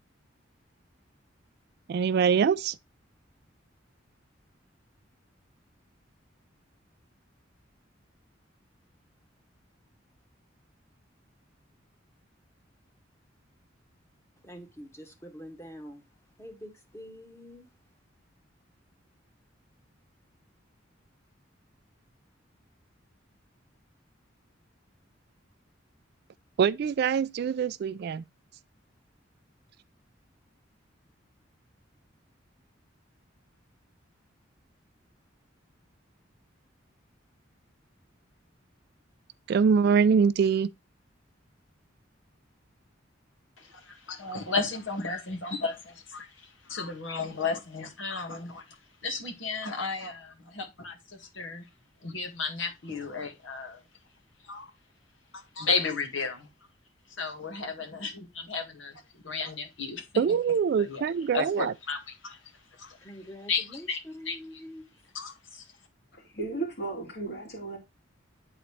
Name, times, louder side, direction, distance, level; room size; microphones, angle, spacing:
voice 1, 1.9-2.8 26.6-28.2 39.5-40.7 60.2-61.7, right 6 dB, 55° right, 0.3 m, -24 dB
voice 2, 14.4-16.0 16.4-17.7 63.0-64.9, equal, 15° left, 1.2 m, -45 dB
voice 3, 43.6-48.6 49.0-51.7 52.0-53.8 54.5-54.7 55.3-56.5 57.2-60.0 60.8-61.0 61.3-62.4 62.8-63.0 63.5-64.0 64.3-64.4 65.1-65.6, left 4 dB, 85° left, 1.8 m, -34 dB
voice 4, 66.1-67.8, right 3 dB, 60° left, 2.4 m, -35 dB
10.0 x 4.0 x 3.2 m
head